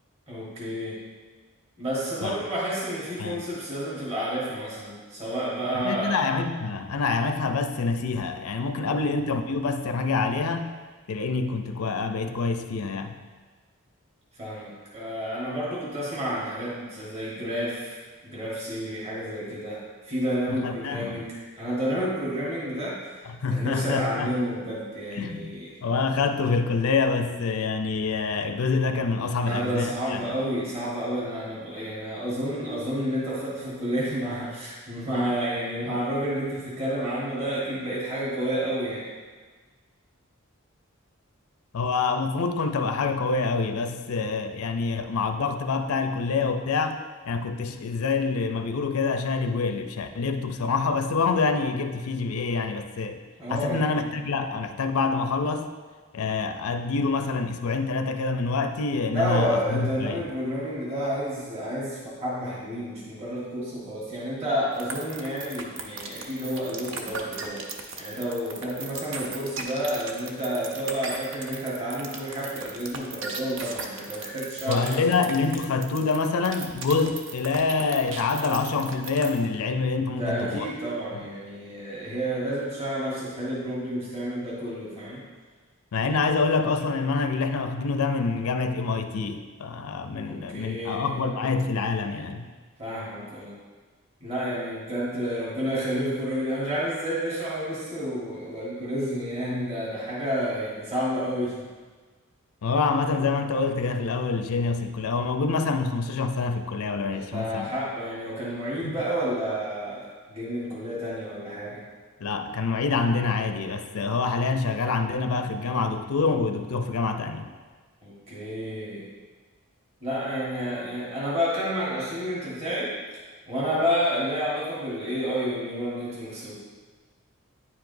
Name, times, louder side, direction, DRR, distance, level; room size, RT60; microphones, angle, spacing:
voice 1, 0.3-1.0 1.8-6.2 8.7-9.0 14.3-23.2 23.5-25.8 29.4-39.0 53.4-54.1 59.1-67.6 68.0-75.1 80.1-85.2 90.2-91.1 92.8-93.5 94.2-101.7 107.1-111.8 118.0-119.0 120.0-122.9 123.5-126.5, equal, 30° right, -7 dB, 1.4 m, -30 dB
voice 2, 5.8-10.7 11.1-13.1 20.5-21.2 23.3-24.3 25.1-25.5 25.8-30.3 41.7-47.0 47.3-53.2 53.5-55.7 56.1-60.2 74.7-80.7 85.9-92.5 102.6-107.7 108.8-108.9 112.2-117.5, left 4 dB, 85° left, 7 dB, 0.5 m, -26 dB
sound 1, 64.8-79.4, right 5 dB, 60° right, 0.6 m, -36 dB
9.7 x 4.8 x 2.6 m, 1.4 s
head